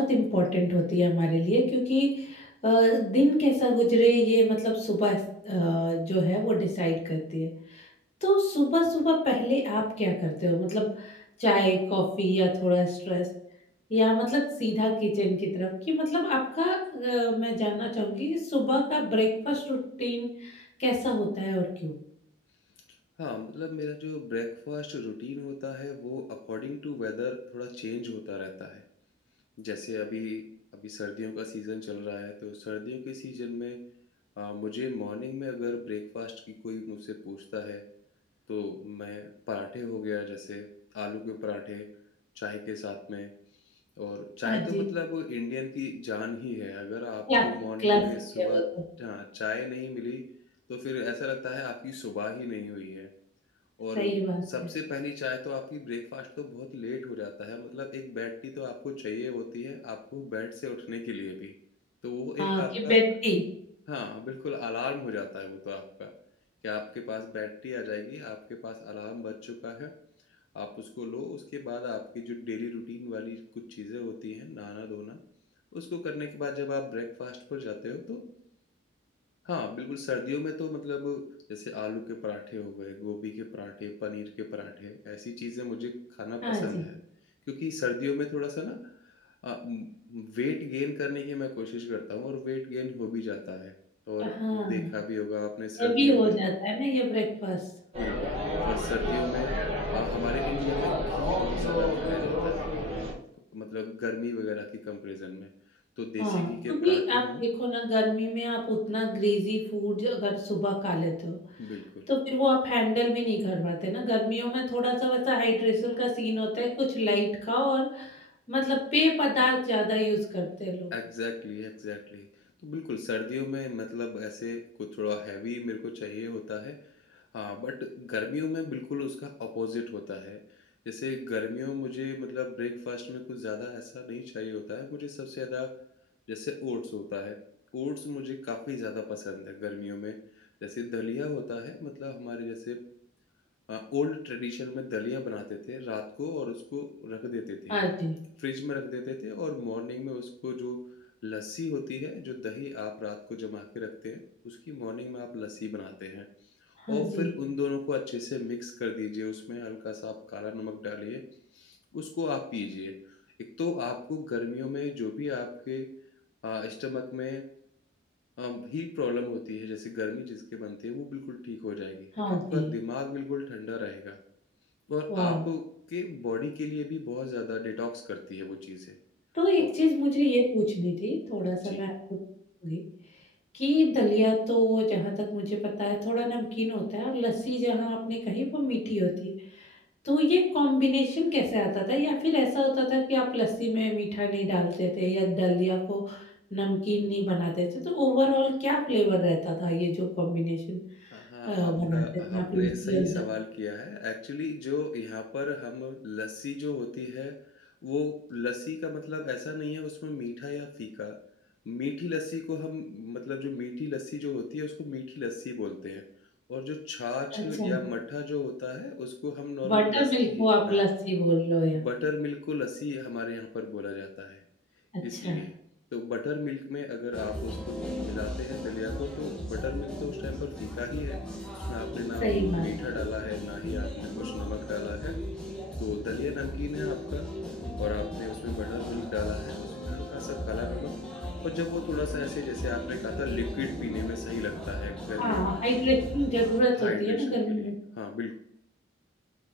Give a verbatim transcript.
बहुत इम्पोर्टेंट होती है हमारे लिए क्योंकि अ, दिन कैसा गुजरे ये मतलब सुबह अ, जो है वो डिसाइड करती है। तो सुबह-सुबह पहले आप क्या करते हो? मतलब चाय, कॉफ़ी या थोड़ा स्ट्रेस या मतलब सीधा किचन की तरफ कि मतलब आपका अ, मैं जानना चाहूँगी कि सुबह का ब्रेकफ़ास्ट रूटीन कैसा होता है और क्यों? हाँ, मतलब मेरा जो ब्रेकफ़ास्ट रूटीन होता है वो अकॉर्डिंग टू वेदर थोड़ा चेंज होता रहता है। जैसे अभी अभी सर्दियों का सीज़न चल रहा है तो सर्दियों के सीज़न में अ, मुझे मॉर्निंग में अगर ब्रेकफ़ास्ट की कोई मुझसे पूछता है तो मैं पराठे हो गया जैसे आलू के पराठे चाय के साथ में। और चाय हाँ तो जी, मतलब इंडियन की जान ही है। अगर क्या आपको मॉर्निंग में क्लासिक है सुबह वो तो। हाँ, चाय नहीं मिली तो फिर ऐसा लगता है आपकी सुबह ही नहीं हुई है। और सही बात है। सबसे पहली चाय तो आपकी ब्रेकफ़ास्ट तो बहुत लेट हो जाता है, मतलब एक बेड टी तो आपको चाहिए होती है, आपको बेड से उठने के लिए भी। तो वो एक हाँ, कि आपका बेड टी। हाँ, बिल्कुल अलार्म हो जाता है वो तो आपका, कि आपके पास बेड टी आ जाएगी, आपके पास अलार्म बज चुका है, आप उसको लो, उसके बाद आपकी जो डेली रूटीन वाली कुछ चीज़ें होती हैं, नहाना-धोना, उसको करने के बाद जब आप ब्रेकफ़ास्ट पर जाते हो तो हाँ, बिल्कुल सर्दियों में तो मतलब जैसे आलू के पराठे हो गए, गोभी के पराठे, पनीर के पराठे, ऐसी चीज़ें मुझे खाना हाँ पसंद जी। है। क्योंकि सर्दियों में थोड़ा-सा ना अ, उम, वेट गेन करने की मैं कोशिश करता हूँ और वेट गेन हो भी जाता है। और हाँ, देखा भी होगा आपने हेवी सर्दियों हो में जाता है ना ये ब्रेकफ़ास्ट। बिल्कुल। और सर्दियों में अ, हमारे इंडिया में घी बहुत ज़्यादा खाया जाता है, मतलब गर्मी वगैरह की कंपैरिज़न में। तो देसी हाँ, घी के क्योंकि पराठे आप हों देखो ना गर्मी में आप उतना ग्रीज़ी फूड अगर सुबह खा लेते हो, बिल्कुल। तो फिर वो आप हैंडल भी नहीं कर पाते ना। गर्मियों में थोड़ा-सा वैसा हाइड्रेशन का सीन होता है, कुछ लाइट खाओ और मतलब पेय पदार्थ ज़्यादा यूज़ करते हैं लोग। Exactly, exactly. तो बिल्कुल सर्दियों में मतलब ऐसे कुछ थोड़ा हैवी मेरे को चाहिए होता है। हाँ, बट गर्मियों में बिल्कुल उसका अपोज़िट होता है। जैसे गर्मियों में मुझे मतलब ब्रेकफ़ास्ट में कुछ ज़्यादा ऐसा नहीं चाहिए होता है। मुझे सबसे ज़्यादा जैसे ओट्स होता है, ओट्स मुझे काफ़ी ज़्यादा पसंद है गर्मियों में। जैसे दलिया होता है मतलब हमारे जैसे अ, ओल्ड ट्रेडिशन में दलिया बनाते थे रात को और उसको रख देते थे। हाँ जी। फ्रिज में रख देते थे और मॉर्निंग में उसको जो लस्सी होती है, जो दही आप रात को जमा के रखते हैं, उसकी मॉर्निंग में आप लस्सी बनाते हैं हाँ और फिर जी। उन दोनों को अच्छे से मिक्स कर दीजिए, उसमें हल्का-सा आप काला नमक डालिए, उसको आप पीजिए। एक तो आपको गर्मियों में जो भी आपके अ, स्टमक में अम, हीट प्रॉब्लम होती है, जैसे गर्मी जिसके बनती है, वो बिल्कुल ठीक हो जाएगी। हाँ आपका जी। दिमाग बिल्कुल ठंडा रहेगा और वाव! आपके बॉडी के लिए भी बहुत ज़्यादा डिटॉक्स करती है वो चीज़ें। तो एक और चीज़ मुझे ये पूछनी थी, थोड़ा-सा जी। मैं आपको पूछूँगी कि दलिया तो जहाँ तक मुझे पता है थोड़ा नमकीन होता है और लस्सी जहाँ आपने कही वो मीठी होती है। तो ये कॉम्बिनेशन कैसे आता था या फिर ऐसा होता था कि आप लस्सी में मीठा नहीं डालते थे या दलिया को नमकीन नहीं बनाते थे? तो ओवरऑल क्या फ्लेवर रहता था ये जो कॉम्बिनेशन हाँ, हाँ, अ, आपका बनाते थे आप आपने लस्सी सही और दही? सवाल किया है। एक्चुअली जो यहाँ पर हम लस्सी जो होती है, वो लस्सी का मतलब ऐसा नहीं है उसमें मीठा या फीका। मीठी लस्सी को हम मतलब जो मीठी लस्सी जो होती है उसको मीठी लस्सी बोलते हैं और जो छाछ अच्छा, या मट्ठा जो होता है उसको हम नॉर्मल बटर मिल्क लस्सी को आप हाँ, लस्सी बोल रहे हो या? बटर मिल्क को लस्सी हमारे यहाँ पर बोला जाता है। अच्छा, इसलिए। तो बटर मिल्क में अगर आप उसको मिलाते हैं दलिया को तो बटर मिल्क तो उस टाइम पर फीका ही है। उसमें आपने ना सही बात मीठा है। डाला है, ना ही आपने कुछ नमक डाला है। तो दलिया नमकीन है आपका और आपने उसमें बटर मिल्क डाला है, उसमें हल्का-सा काला नमक और जब वो थोड़ा-सा ऐसे जैसे आपने कहा था लिक्विड पीने में सही लगता है गर्मियों हाँ, में, हाइड्रेशन ज़रूरत होती है ना हाइड्रेशन के गर्मी लिए। में। हाँ, बिल्कुल।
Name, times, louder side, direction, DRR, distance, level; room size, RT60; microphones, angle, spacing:
voice 1, 0.0-7.9 8.2-13.3 13.9-21.9 44.4-44.8 47.3-47.4 47.8-48.0 48.3-48.6 53.9-54.4 62.4-63.4 86.4-86.8 94.2-94.9 95.8-97.6 106.2-106.5 106.8-111.4 112.1-120.9 147.7-148.2 156.8-157.3 172.2-172.7 175.1-175.4 179.3-181.9 182.6-182.8 183.5-189.8 190.0-202.0 202.3-203.2 217.3-217.8 219.6-221.8 225.2-225.4 232.2-232.6 245.2-247.7, left 1 dB, 35° left, -1 dB, 1.1 m, -26 dB
voice 2, 23.2-28.8 29.6-30.4 30.7-33.8 34.4-37.8 38.5-40.7 40.9-41.9 42.4-43.3 43.7-48.6 49.0-50.2 50.7-53.1 53.8-54.2 54.4-61.5 62.0-63.0 63.9-66.1 66.6-69.9 70.3-73.4 73.7-75.2 75.7-78.2 79.4-81.2 81.5-87.0 87.5-93.7 94.1-96.4 98.0-102.7 103.5-105.5 106.0-107.4 111.6-112.1 120.9-124.6 125.0-135.7 136.3-137.4 137.7-142.8 143.7-147.9 148.4-156.3 156.6-161.2 161.5-163.2 163.6-165.9 166.4-167.4 168.4-174.2 174.9-175.6 175.9-179.0 179.6-179.7 181.6-181.8 201.1-211.2 211.7-216.0 216.5-220.8 221.7-224.4 225.0-225.5 225.9-231.2 231.5-235.1 235.5-237.3 237.8-240.9 241.4-245.6 246.7-248.3, left 5 dB, 85° left, 4 dB, 0.3 m, -35 dB
sound 1, 97.9-103.1, left 1 dB, 35° right, 1.2 m, -30 dB
sound 2, 227.1-246.6, equal, 5° left, 0.5 m, -37 dB
4.8 x 3.3 x 2.5 m, 0.72 s
head